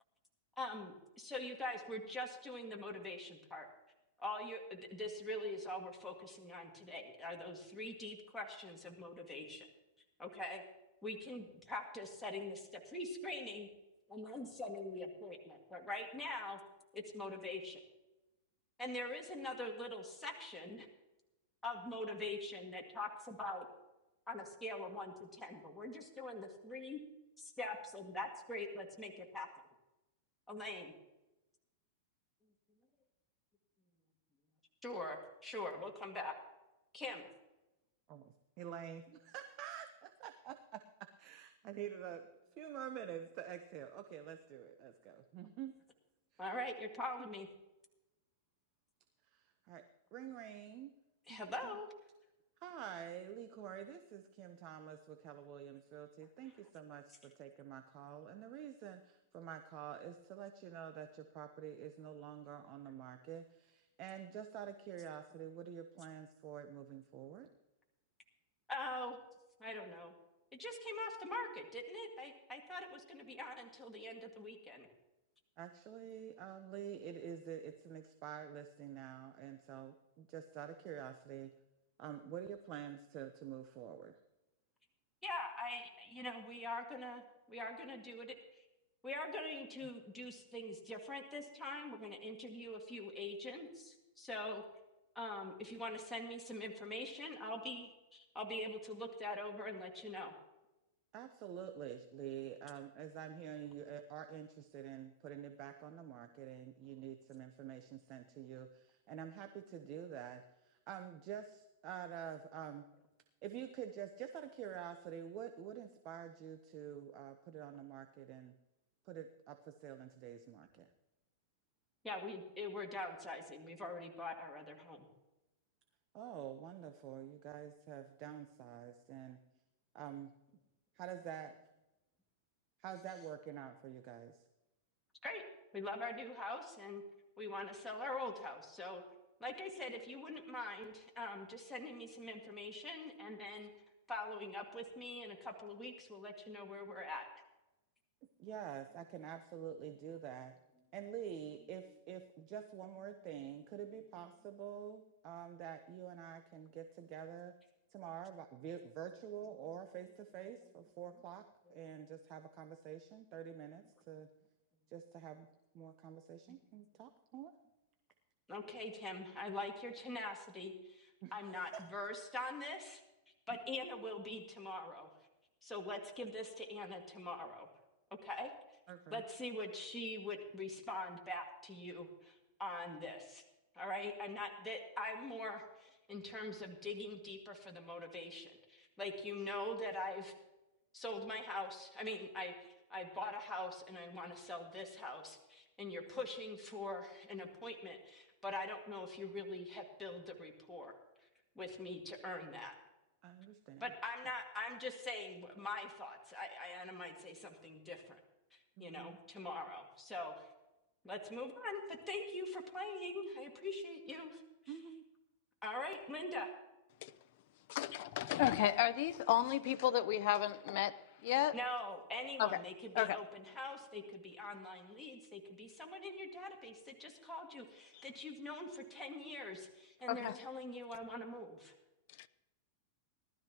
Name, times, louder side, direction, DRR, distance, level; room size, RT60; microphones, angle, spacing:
voice 1, 0.6-3.7 4.2-9.7 10.2-10.6 11.0-13.7 14.1-16.6 16.9-17.8 18.8-20.9 21.6-23.7 24.3-27.0 27.4-29.5 30.5-30.9 34.8-36.3 36.9-37.2 46.4-47.5 51.3-51.9 68.7-69.2 69.6-70.1 70.6-74.9 85.2-88.6 89.0-94.6 95.2-100.3 122.0-125.1 135.2-135.4 135.7-137.0 137.4-139.0 139.4-143.7 144.1-147.4 166.5-166.6 168.5-173.0 173.5-175.1 175.6-177.7 178.2-178.5 179.1-183.4 183.7-190.3 190.9-200.9 201.6-202.7 203.8-208.2 208.5-210.5 211.0-214.4 215.6-216.5 221.5-231.7, left 2 dB, 5° left, -1 dB, 2.1 m, -44 dB
voice 2, 38.1-42.3 42.6-45.7 46.3-46.4 49.2-49.8 50.1-50.9 51.3-51.7 52.6-67.5 75.6-81.5 82.0-84.2 101.1-112.9 113.4-118.5 119.0-120.9 126.1-129.4 129.9-130.3 130.9-131.5 132.8-134.5 148.4-150.5 150.9-157.5 157.9-161.4 161.7-164.3 164.9-165.5 165.7-167.5 171.2-171.8 173.5-173.6 178.9-179.2 203.2-203.8 208.8-209.2 214.7-215.0, right 10 dB, 40° right, 8 dB, 0.9 m, -48 dB
voice 3, 217.7-220.9 221.2-221.5 222.4-222.5 222.9-223.2 230.1-230.4 232.2-232.3, left 14 dB, 55° left, 13 dB, 0.7 m, -32 dB
19.0 x 13.0 x 3.0 m, 0.97 s
supercardioid pair, 145°, 0 cm